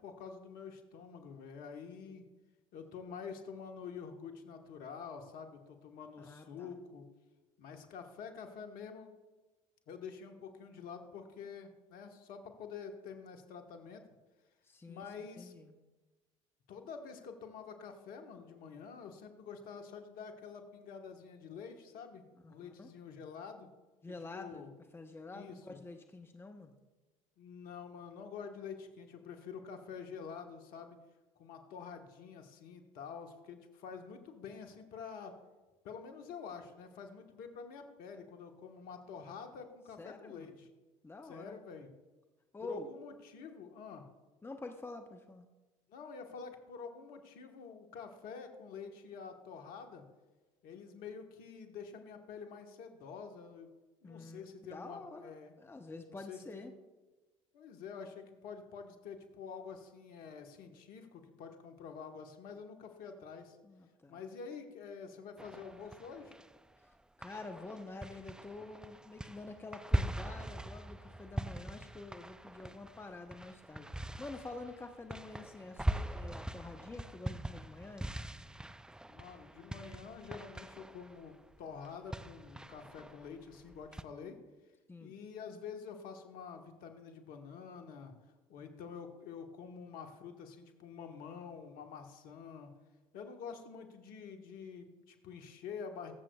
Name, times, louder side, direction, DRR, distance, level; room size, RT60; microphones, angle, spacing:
voice 1, 0.0-2.2 2.7-7.0 7.6-9.1 9.9-14.0 14.9-15.5 16.7-23.7 24.3-24.7 25.3-25.8 27.4-31.0 31.4-35.4 35.8-40.7 41.2-41.9 42.6-44.1 45.9-50.0 50.6-53.8 54.0-55.5 56.3-56.7 57.5-63.6 64.1-66.3 79.1-84.4 85.0-88.1 88.5-92.7 93.1-96.1, left 6 dB, 60° left, 5 dB, 1.3 m, -47 dB
voice 2, 6.2-6.8 14.6-15.0 15.4-15.7 22.4-22.9 24.0-24.7 24.9-26.7 40.0-40.7 41.0-41.6 42.5-42.9 44.4-45.5 54.0-56.7 63.6-64.2 67.2-73.9 74.2-78.1 84.9-85.1, left 3 dB, 15° left, 6 dB, 0.8 m, -48 dB
sound 1, 65.4-66.8 67.2-84.0, right 1 dB, 5° right, 0.4 m, -41 dB
22.5 x 7.6 x 2.3 m, 1.2 s
hypercardioid pair, 65°, 17 cm